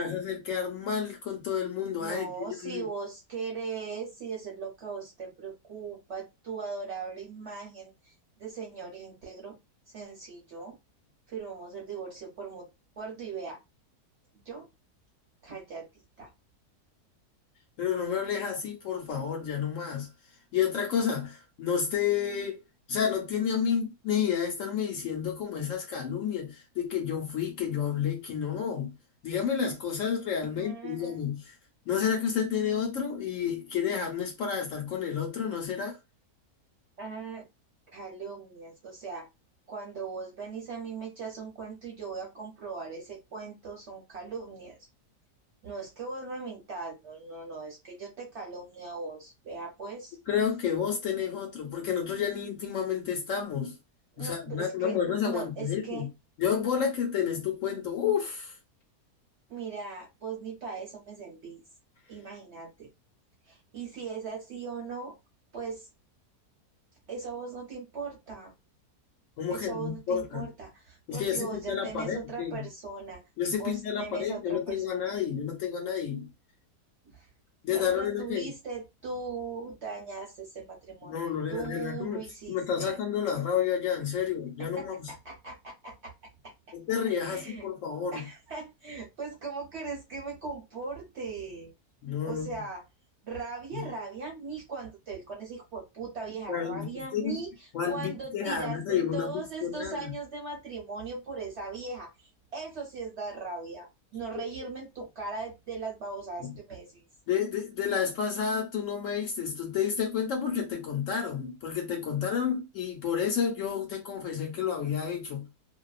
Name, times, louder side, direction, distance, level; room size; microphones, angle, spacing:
voice 1, 0.0-2.3 2.6-2.9 17.8-20.1 20.5-22.6 22.9-28.9 29.2-31.5 31.9-36.0 50.3-53.7 54.2-56.1 56.4-58.5 69.4-70.5 71.1-72.6 73.4-76.3 77.6-78.5 81.0-82.2 82.5-85.1 86.7-88.2 92.0-92.6 93.7-93.9 96.5-97.4 97.7-100.1 106.4-106.5 107.3-115.5, left 7 dB, 65° left, 0.9 m, -30 dB
voice 2, 2.0-8.1 8.4-9.6 9.9-10.7 11.3-12.7 13.0-13.6 14.5-14.7 15.4-15.9 16.2-16.3 30.6-31.2 37.0-37.5 37.9-39.3 39.7-44.8 45.6-50.2 54.1-56.1 59.5-61.6 62.1-62.9 63.5-65.1 65.5-65.9 67.1-68.5 69.5-73.2 73.6-75.1 77.0-77.3 77.7-83.0 84.6-86.1 86.4-86.5 87.3-87.6 88.1-91.7 92.2-92.8 93.2-107.0, right 4 dB, 55° right, 0.8 m, -39 dB
2.5 x 2.3 x 2.3 m
omnidirectional pair, 1.7 m